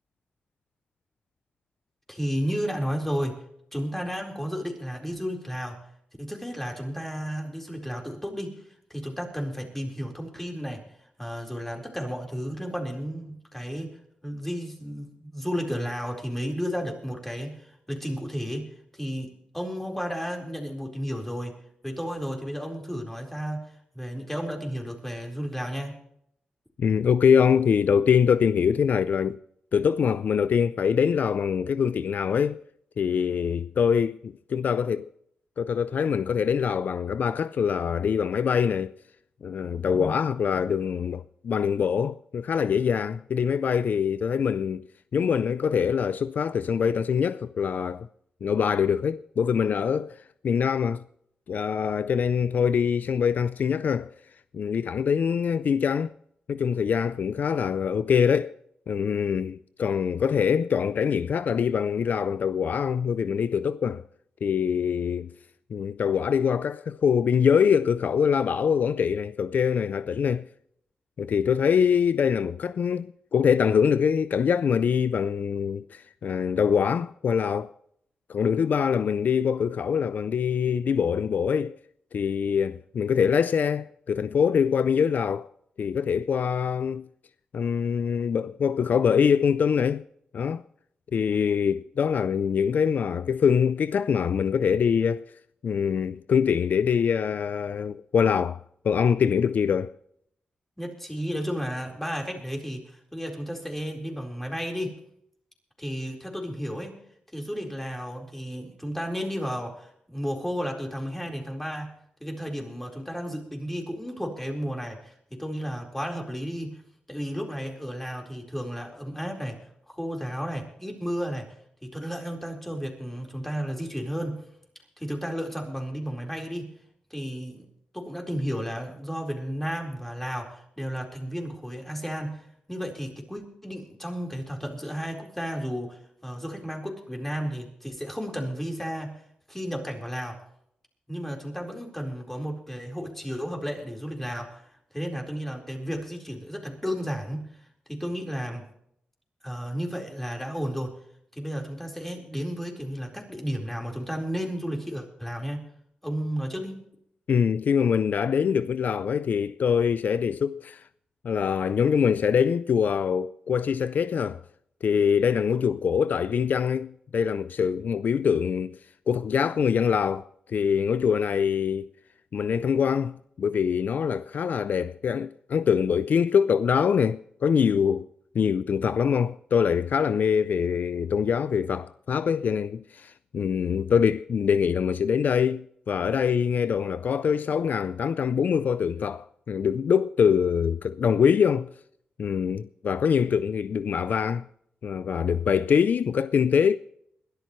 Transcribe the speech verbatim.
Thì như đã nói rồi, chúng ta đang có dự định là đi du lịch Lào. Thì trước hết là chúng ta đi du lịch Lào tự túc đi. Thì chúng ta cần phải tìm hiểu thông tin này, ờ, rồi là tất cả mọi thứ liên quan đến cái di du lịch ở Lào thì mới đưa ra được một cái lịch trình cụ thể. Thì ông hôm qua đã nhận nhiệm vụ tìm hiểu rồi với tôi rồi, thì bây giờ ông thử nói ra về những cái ông đã tìm hiểu được về du lịch Lào nha. Ừ, ok ông, thì đầu tiên tôi tìm hiểu thế này là tự túc mà mình đầu tiên phải đến Lào bằng cái phương tiện nào ấy, thì tôi chúng ta có thể tôi, tôi, tôi thấy mình có thể đến Lào bằng cả ba cách là đi bằng máy bay này, ờ, tàu hỏa hoặc là đường bằng đường bộ. Nó khá là dễ dàng. Khi đi máy bay thì tôi thấy mình nhóm mình ấy có thể là xuất phát từ sân bay Tân Sơn Nhất hoặc là Nội Bài đều được hết, bởi vì mình ở miền Nam mà. À, cho nên thôi đi sân bay Tân Sơn Nhất ha. Ừ, đi thẳng đến Vientiane Chăn. Nói chung thời gian cũng khá là ok đấy. Ừm, còn có thể chọn trải nghiệm khác là đi bằng đi Lào bằng tàu hỏa không, bởi vì mình đi tự túc mà. Thì ừm, tàu hỏa đi qua các cái khu biên giới cửa khẩu La Bảo, Quảng Trị này, Cầu Treo này, Hà Tĩnh này, thì tôi thấy đây là một cách cũng thể tận hưởng được cái cảm giác mà đi bằng à, tàu hỏa qua Lào. Còn đường thứ ba là mình đi qua cửa khẩu là bằng đi đi bộ đường bộ ấy, thì mình có thể lái xe từ thành phố đi qua biên giới Lào, thì có thể qua ừm, bờ- qua cửa khẩu Bờ Y ở Kon Tum này đó. Thì đó là những cái mà cái phương cái cách mà mình có thể đi ừm, phương tiện để đi à, qua Lào. Còn ông tìm hiểu được gì rồi? Nhất trí, nói chung là ba cái cách đấy thì tôi nghĩ là chúng ta sẽ đi bằng máy bay đi. Thì theo tôi tìm hiểu ấy, thì du lịch Lào thì chúng ta nên đi vào mùa khô là từ tháng mười hai đến tháng ba. Thì cái thời điểm mà chúng ta đang dự tính đi cũng thuộc cái mùa này, thì tôi nghĩ là quá là hợp lý đi. Tại vì lúc này ở Lào thì thường là ấm áp này, khô ráo này, ít mưa này, thì thuận lợi cho chúng ta cho việc chúng ta là di chuyển hơn. Thì chúng ta lựa chọn bằng đi bằng máy bay đi. Thì tôi cũng đã tìm hiểu là do Việt Nam và Lào đều là thành viên của khối a sê an, như vậy thì cái quy định trong cái thỏa thuận giữa hai quốc gia, dù ờ, du khách mang quốc tịch Việt Nam thì, thì sẽ không cần visa khi nhập cảnh vào Lào, nhưng mà chúng ta vẫn cần có một cái hộ chiếu hợp lệ để du lịch Lào. Thế nên là tôi nghĩ là cái việc di chuyển sẽ rất là đơn giản. Thì tôi nghĩ là ờ, như vậy là đã ổn rồi. Thì bây giờ chúng ta sẽ đến với kiểu như là các địa điểm nào mà chúng ta nên du lịch khi ở Lào nha. Ông nói trước đi. Ừ, khi mà mình đã đến được với Lào ấy thì tôi sẽ đề xuất là nhóm chúng mình sẽ đến chùa Quan Saket ha. Thì đây là ngôi chùa cổ tại Viêng Chăn ấy. Đây là một sự một biểu tượng của Phật giáo của người dân Lào. Thì ngôi chùa này mình nên tham quan bởi vì nó là khá là đẹp, cái ấn, ấn tượng bởi kiến trúc độc đáo này, có nhiều nhiều tượng Phật lắm không. Tôi lại khá là mê về tôn giáo, về Phật pháp ấy, cho nên ừm, tôi đề, đề nghị là mình sẽ đến đây. Và ở đây nghe đồn là có tới sáu nghìn tám trăm bốn mươi pho tượng Phật được đúc từ cực đồng quý không. Ừm, và có nhiều tượng thì được mạ vàng và và được bày trí một cách tinh tế,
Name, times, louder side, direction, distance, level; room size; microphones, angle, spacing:
voice 1, 2.1-3.3 3.7-5.8 6.2-8.6 8.9-10.8 11.2-13.9 14.2-18.7 18.9-21.5 21.8-26.0 100.8-105.0 105.8-106.9 107.3-111.9 112.2-116.8 117.1-119.6 119.9-121.5 121.8-124.4 125.0-126.7 127.1-127.7 127.9-132.4 132.7-139.2 139.5-140.4 141.1-144.6 144.9-147.6 147.9-148.7 149.4-150.9 151.3-155.6 156.0-156.8, equal, 10° left, 4.3 m, -33 dB
voice 2, 26.8-29.4 29.7-32.6 33.0-35.1 35.6-38.9 39.4-44.9 45.1-48.1 48.4-51.0 51.5-54.1 54.5-56.1 56.5-58.6 58.9-64.0 64.4-65.3 65.7-70.5 71.2-77.7 78.3-81.8 82.1-85.5 85.8-87.0 87.5-90.1 90.3-90.6 91.1-95.3 95.6-99.9 157.3-160.8 161.2-164.4 164.8-168.8 169.1-171.9 172.3-178.1 178.3-191.7 192.2-194.5 194.8-196.8, left 7 dB, 70° left, 0.4 m, -24 dB
21.5 x 13.0 x 3.2 m
cardioid pair, 75°, 3 cm